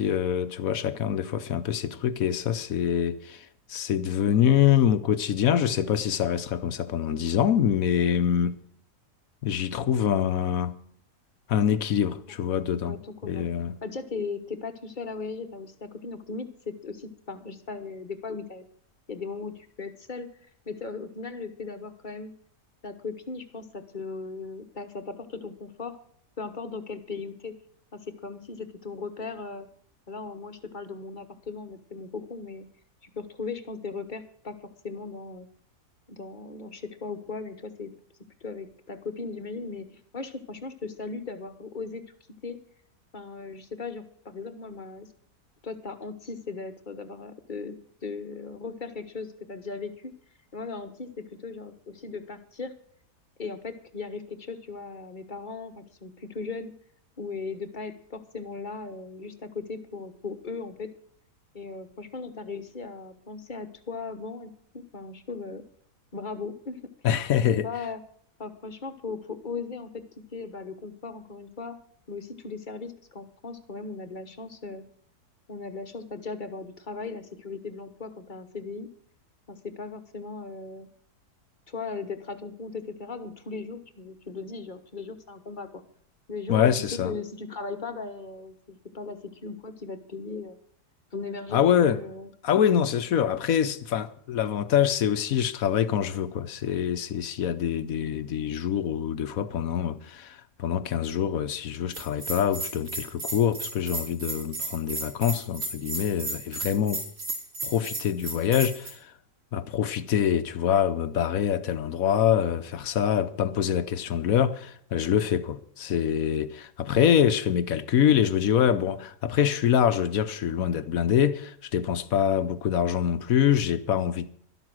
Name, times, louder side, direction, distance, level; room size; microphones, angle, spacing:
voice 1, 0.0-8.6 9.4-10.7 11.5-13.0 13.2-13.8 67.0-67.7 86.5-87.1 91.5-92.0 92.4-107.0 107.6-109.1 109.5-124.3, left 9 dB, 65° left, 1.1 m, -25 dB
voice 2, 12.8-13.5 13.8-18.6 19.1-20.3 20.7-22.3 22.8-26.0 26.4-27.5 27.9-29.7 30.1-32.7 33.0-34.6 34.8-35.5 36.1-37.9 38.4-42.0 42.4-42.6 43.1-45.1 45.6-50.1 50.5-52.7 53.4-56.7 57.2-60.9 61.5-65.6 66.1-66.8 67.6-68.0 68.4-69.9 70.3-71.7 72.1-74.8 75.5-78.9 79.5-80.9 81.7-85.8 86.3-90.6 91.1-92.3, left 4 dB, 35° left, 1.0 m, -37 dB
Bell, 101.9-108.9, right 2 dB, 70° right, 3.9 m, -34 dB
12.5 x 12.0 x 6.2 m
omnidirectional pair, 1.8 m